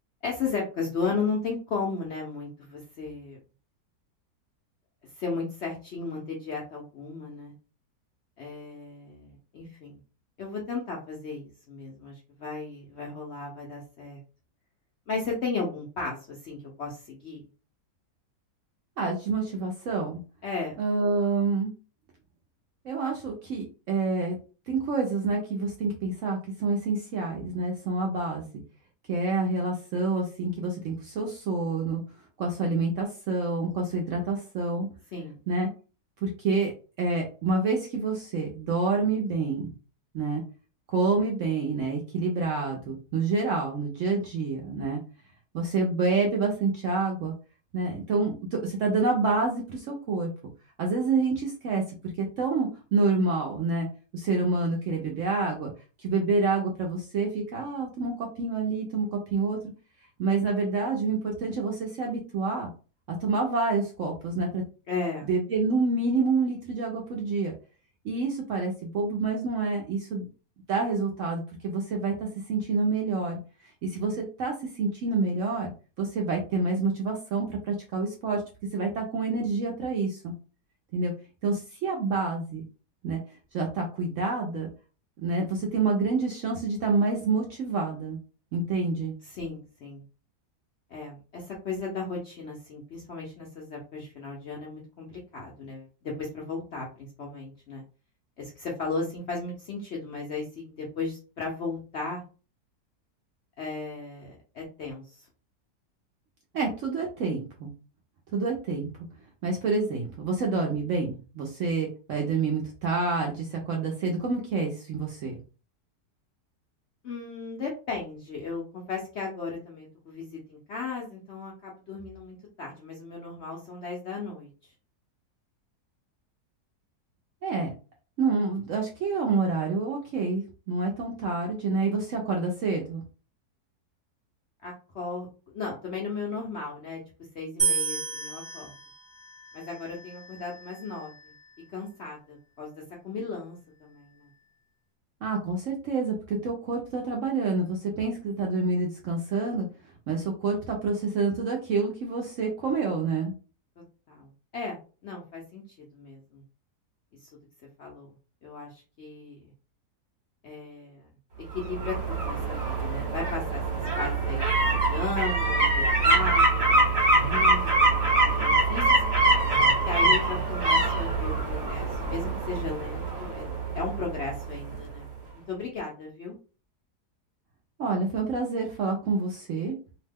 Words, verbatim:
Essas épocas do ano não tem como, né, muito você ser muito certinho, manter dieta alguma, né. Eh, enfim, eu vou tentar fazer isso mesmo, acho que vai vai rolar, vai dar certo. Mas você tem algum passo, assim, que eu posso seguir? Ah, de motivação? É. Hã, eu acho que, eh, tem coisas, né, que você tem que pensar que são essenciais, né, são a base, que é a relação, assim, que você tem com o seu sono, com a sua alimentação, com a sua hidratação, Sim. né. Porque, eh, uma vez que você dorme bem, né, come bem, né, equilibrado, no geral, no dia a dia, né, você bebe bastante água, né, então to você está dando a base para o seu corpo. Às vezes a gente esquece, porque é tão normal, né, o ser humano querer beber água, que beber água para você fica: "Ah, toma um copinho ali, toma um copinho outro", mas na verdade o importante é você se habituar a tomar vários copos, né, pra É. beber no mínimo um litro de água por dia. E isso parece bobo, mas não é, isso dá resultado, porque você vai estar se sentindo melhor. E se você está se sentindo melhor, você vai ter mais motivação para praticar o esporte, porque você vai estar com energia para isso, entendeu. Então se a base, né, já está cuidada, né, você tem uma grande chance de estar mais motivada, entende? Sim, sim. É, essa coisa da rotina, assim, principalmente nessas épocas de final de ano é muito complicado, né, depois pra voltar principalmente, né. Isso que você falou, assim, faz muito sentido, mas aí se depois pra voltar é é tenso. É, tudo é tempo, tudo é tempo. Mas, por exemplo, você dorme bem? Você vai dormir muito tarde, você acorda cedo, como que é isso em você? Hum, depende, eu confesso que agora também eu tô com visita em casa, então eu acabo dormindo muito tarde, mas o meu normal são dez da noite. É, não, acho que é um horário ok, não é tão tarde, né. E você acorda cedo? Acor não, também no meu normal, né, tipo seis e meia, assim, eu acordo. Mas agora eu tenho acordado umas nove e cansada, por causa dessa comilança também, né. Ah, com certeza, porque o teu corpo está trabalhando. Você pensa que está dormindo e descansando, mas seu corpo está processando tudo aquilo que você comeu, né. Total. É, não, faz sentido mesmo, isso tudo que você falou. Eu acho que, eh, equilíbrio é tudo nessa vida, né. Vai passar essas fases aí de final de ano, que aí eu já começo a ver o progresso, mesmo que seja lento, é um progresso ainda, né. Muito obrigada, viu. Olha, foi um prazer falar com você.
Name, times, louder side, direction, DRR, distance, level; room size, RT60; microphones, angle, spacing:
voice 1, 0.2-3.4 5.2-7.5 8.4-10.0 10.4-14.2 15.1-17.4 20.4-20.8 35.1-35.4 64.9-65.3 89.2-90.0 90.9-95.9 96.2-96.9 97.2-97.8 98.4-102.2 103.6-105.2 117.0-124.5 134.6-135.3 135.5-137.0 137.3-138.7 139.5-141.1 141.7-142.7 143.0-144.3 154.1-154.8 155.0-155.6 155.9-156.4 157.8-158.1 158.4-159.4 160.4-161.1 161.5-169.0 169.8-173.4 173.7-175.1 175.5-176.4, left 4 dB, 60° left, -2 dB, 0.7 m, -35 dB
voice 2, 19.0-20.2 20.8-21.7 22.8-24.4 24.7-28.4 29.1-32.0 32.4-34.9 35.5-35.7 36.2-36.7 37.0-39.7 40.1-40.4 40.9-45.0 45.5-47.3 47.7-50.3 50.8-53.9 54.1-55.7 56.0-59.6 60.2-62.7 63.1-64.6 65.3-67.5 68.0-70.3 70.7-73.4 73.8-75.7 76.0-78.4 78.7-80.3 80.9-81.1 81.4-82.6 83.0-83.2 83.5-84.7 85.2-88.2 88.5-89.1 106.5-107.7 108.3-108.9 109.4-115.3 127.4-127.7 128.2-133.0 145.2-149.7 150.1-153.3 177.8-179.8, right 3 dB, 70° right, 1 dB, 0.7 m, -28 dB
sound 1, 137.6-140.8, right 5 dB, 5° left, 0.7 m, -31 dB
sound 2, 161.5-174.4 174.7-174.8, right 2 dB, 45° right, 1.2 m, -24 dB
2.8 x 2.1 x 3.3 m, 0.35 s
omnidirectional pair, 1.8 m